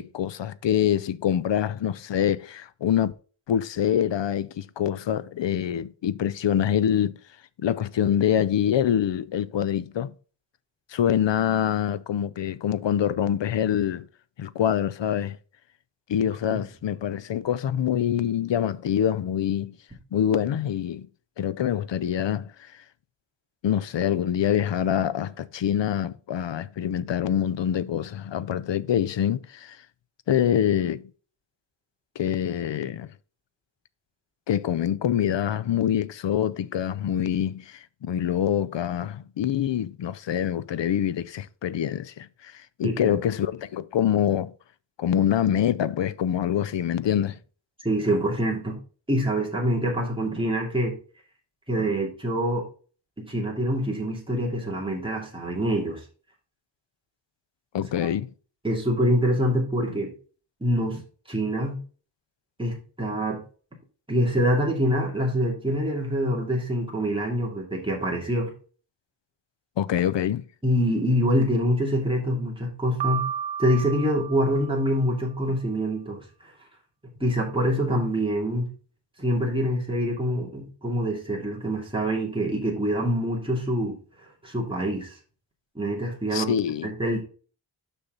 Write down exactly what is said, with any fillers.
cosas que si compras, no sé, una pulsera, X cosa, eh, y presionas el, la cuestión de allí, el, el cuadrito, suena como que, como cuando rompes el, el cuadro, ¿sabes? Y, o sea, me parecen cosas muy llamativas, muy, muy buenas y creo que me gustaría, no sé, algún día viajar a- hasta China a experimentar un montón de cosas. Aparte de que dicen eh, que, que comen comidas muy exóticas, muy, muy locas y, no sé, me gustaría vivir esa experiencia. Y Sí, creo que eso lo tengo como, como una meta, pues, como algo así, ¿me entiendes? sí, cien por ciento. Y sabes también qué pasa con China, que, que de hecho China tiene muchísima historia que solamente la saben ellos. O Ok. sea, es súper interesante porque nos, China está, que se data que China, la ciudad tiene alrededor de cinco mil años desde que apareció. Ok, ok. Y, y igual tiene muchos secretos, muchas cosas. Se dice que ellos guardan también muchos conocimientos. Quizás por eso también siempre tienen ese aire como, como de ser los que más saben y que, y que cuidan mucho su, su país. No sé si te has fijado que Sí, desde el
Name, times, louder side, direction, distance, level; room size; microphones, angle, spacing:
voice 1, 0.0-3.1 3.5-7.2 7.6-10.1 10.9-14.1 14.4-15.4 16.1-19.8 20.1-21.1 21.4-22.5 23.6-29.8 30.3-31.1 32.2-33.1 34.5-44.5 45.0-47.4 57.7-58.3 69.8-70.4 86.3-86.9, left 10 dB, 60° left, 0.5 m, -25 dB
voice 2, 42.8-43.2 47.8-48.8 49.1-51.0 51.7-52.6 53.2-56.0 58.6-60.1 60.6-61.0 61.3-61.8 62.6-63.4 64.1-68.5 70.6-73.2 73.6-76.2 77.2-78.7 79.2-84.0 84.4-85.1 85.7-87.2, equal, 10° right, 2.6 m, -25 dB
Piano, 73.0-75.2, right 8 dB, 55° right, 0.9 m, -33 dB
6.7 x 5.8 x 3.8 m
wide cardioid pair, 120°, 49 cm